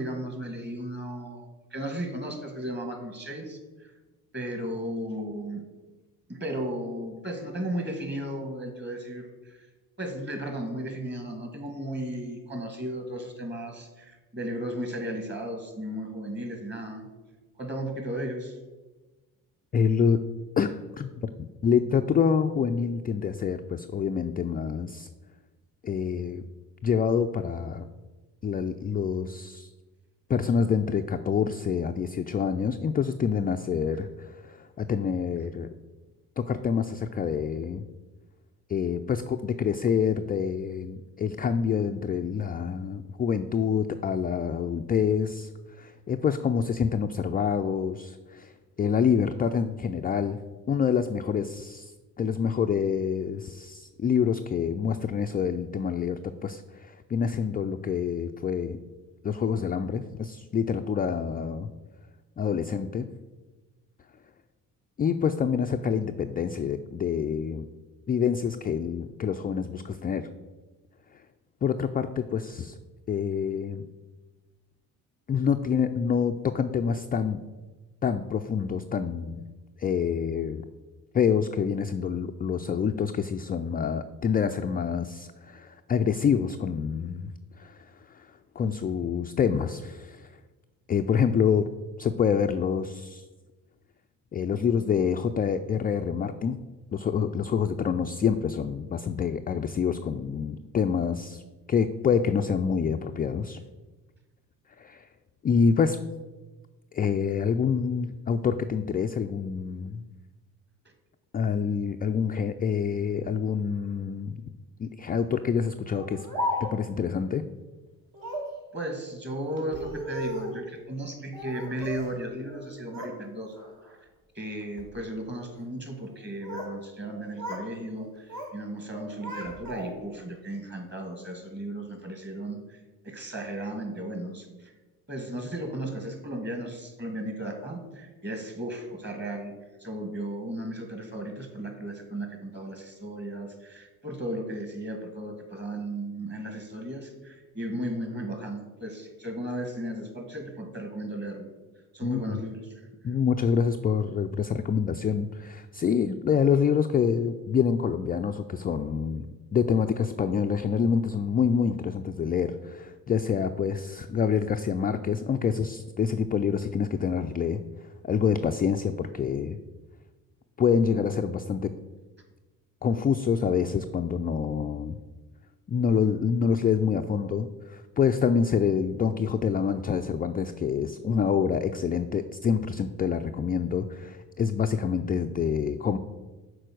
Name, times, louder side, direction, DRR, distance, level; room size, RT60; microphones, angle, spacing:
voice 1, 0.0-3.9 4.3-5.6 6.3-9.7 10.0-17.1 17.6-18.6 118.7-124.0 124.4-134.7 135.1-151.5 151.9-152.6, right 1 dB, 25° right, 4 dB, 2.0 m, -35 dB
voice 2, 19.7-20.2 20.6-21.3 21.6-25.1 25.8-26.4 26.8-27.9 28.4-29.7 30.3-35.7 36.4-37.8 38.7-50.4 50.7-51.9 52.2-58.8 59.2-61.7 62.4-63.1 65.0-67.6 68.1-70.3 71.1-71.2 71.6-72.8 73.1-73.9 75.3-77.4 78.0-79.4 79.8-80.6 81.1-87.3 87.6-90.4 90.9-91.7 92.0-93.2 94.3-96.6 96.9-101.4 101.7-103.6 104.8-105.1 105.4-106.0 106.9-110.0 111.3-114.4 114.8-116.3 116.7-117.5 152.0-152.4 153.0-159.3 159.5-169.6 170.6-171.7 172.8-175.0 175.7-186.0, left 7 dB, 25° left, 7 dB, 0.3 m, -27 dB
Speech, 115.9-117.0 118.1-118.6 119.6-120.6 121.3-122.1 122.4-123.2 123.5-123.9 124.6-124.9 126.0-126.8 127.0-127.7 128.0-128.6 128.9-130.1, left 1 dB, 50° right, 2.1 m, -35 dB
6.7 x 4.3 x 6.2 m, 1.2 s
hypercardioid pair, 60°, 43 cm